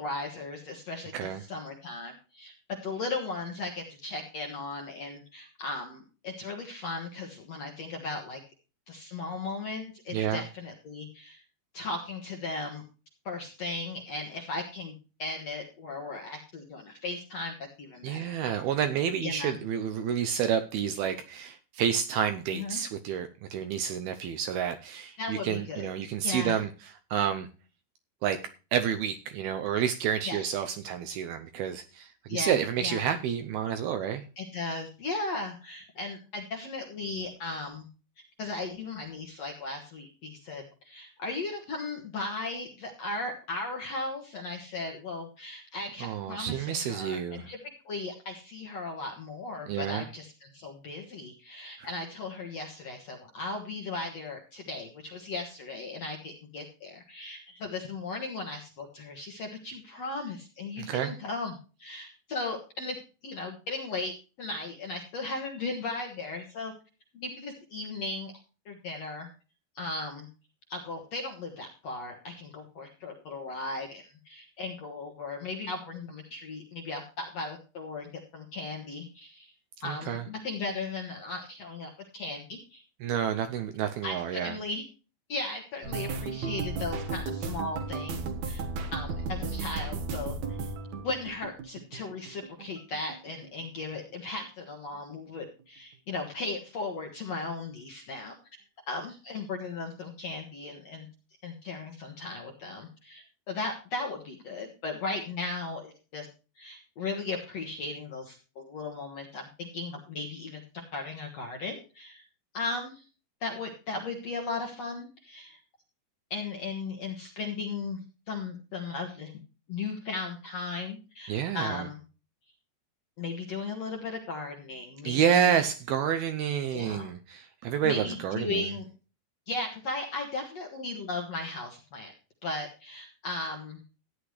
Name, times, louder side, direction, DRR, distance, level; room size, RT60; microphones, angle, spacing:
voice 1, 0.0-8.4 8.9-11.4 11.7-12.8 13.2-18.3 19.2-19.6 22.5-22.8 25.2-25.9 26.2-26.6 30.3-30.5 32.3-33.1 34.4-37.9 38.4-47.6 47.8-63.0 63.2-66.7 67.1-68.3 68.6-69.3 69.7-70.3 70.7-79.5 79.8-82.8 84.0-84.8 85.3-88.6 88.9-90.7 91.0-98.3 98.9-101.1 101.4-106.3 106.6-112.2 112.5-113.0 113.4-115.6 116.3-118.0 118.3-119.3 119.7-122.0 123.2-125.6 126.7-127.1 127.8-128.9 129.5-132.1 132.4-133.8, left 3 dB, 60° left, 1 dB, 1.8 m, -37 dB
voice 2, 10.1-10.4 18.0-26.7 27.1-27.5 28.2-28.4 28.7-34.3 46.0-47.5 49.7-50.1 51.8-51.9 60.8-61.1 79.8-80.2 83.0-84.6 121.3-121.9 125.0-128.7, right 9 dB, 80° right, 8 dB, 2.3 m, -29 dB
sound 1, 85.8-92.7 92.9-94.0 94.3-94.6 94.9-95.1, right 4 dB, 65° right, 2.0 m, -35 dB
14.5 x 9.9 x 3.2 m, 0.33 s
omnidirectional pair, 5.0 m